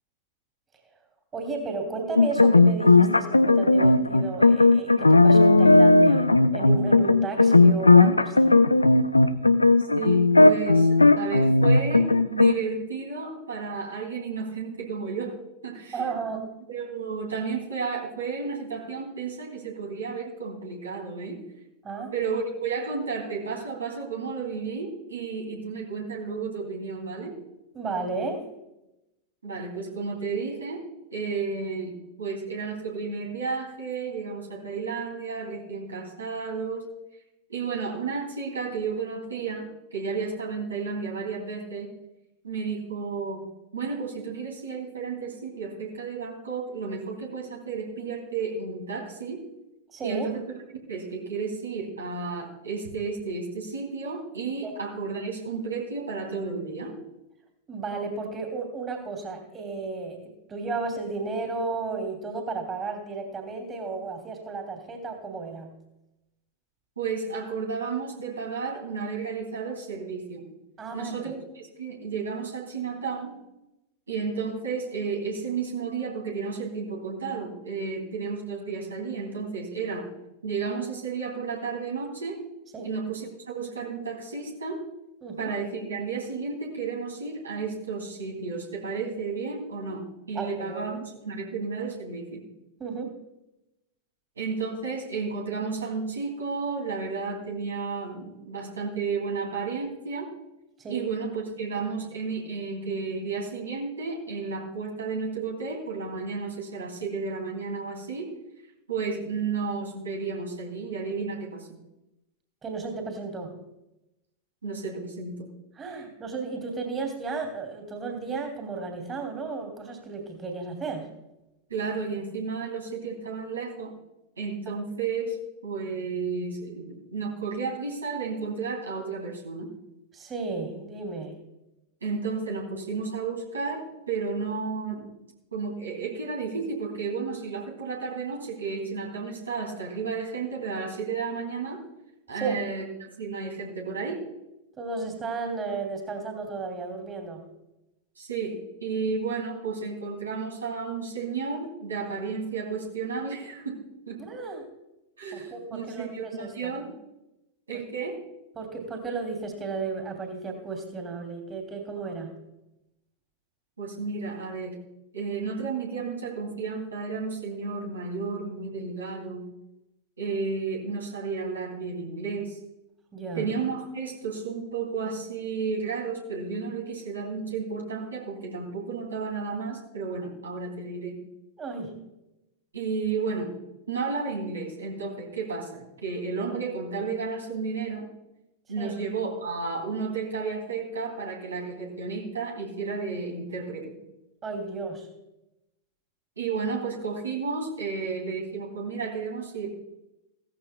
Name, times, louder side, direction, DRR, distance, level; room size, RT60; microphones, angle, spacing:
voice 1, 1.3-8.6 15.9-16.5 21.8-22.1 27.7-28.4 49.9-50.3 54.6-54.7 57.7-65.7 70.8-71.3 82.7-82.9 85.2-85.5 90.3-90.8 92.8-93.1 100.8-101.0 112.6-113.5 115.8-121.1 124.7-124.8 130.1-131.4 142.3-142.6 144.8-147.4 154.2-154.6 155.3-156.7 157.7-157.8 158.6-162.4 173.1-173.5 181.6-181.9 188.8-188.9 194.4-195.1, right 4 dB, 20° right, 4 dB, 2.8 m, -33 dB
sound 1, 2.2-12.5, left 3 dB, 80° left, 0.5 m, -16 dB
voice 2, 9.9-15.4 15.6-16.1 16.7-21.4 22.1-27.4 29.4-30.8 31.1-36.9 37.5-41.9 42.4-43.4 43.7-49.4 50.0-50.4 50.9-57.0 67.0-70.5 70.9-73.4 74.1-80.1 80.4-82.4 82.8-84.8 85.4-92.4 94.4-100.3 100.9-108.3 108.9-111.8 114.6-115.5 121.7-123.9 124.4-129.7 132.0-135.1 135.5-141.8 142.3-144.2 148.2-154.2 155.2-156.9 157.7-158.2 163.8-164.8 165.1-169.5 170.2-172.6 173.3-181.2 182.7-183.5 183.9-188.1 188.7-193.9 196.4-199.7, right 5 dB, 75° right, 0 dB, 2.7 m, -32 dB
16.5 x 14.0 x 2.3 m, 0.92 s
figure-of-eight pair, 90°, 0 cm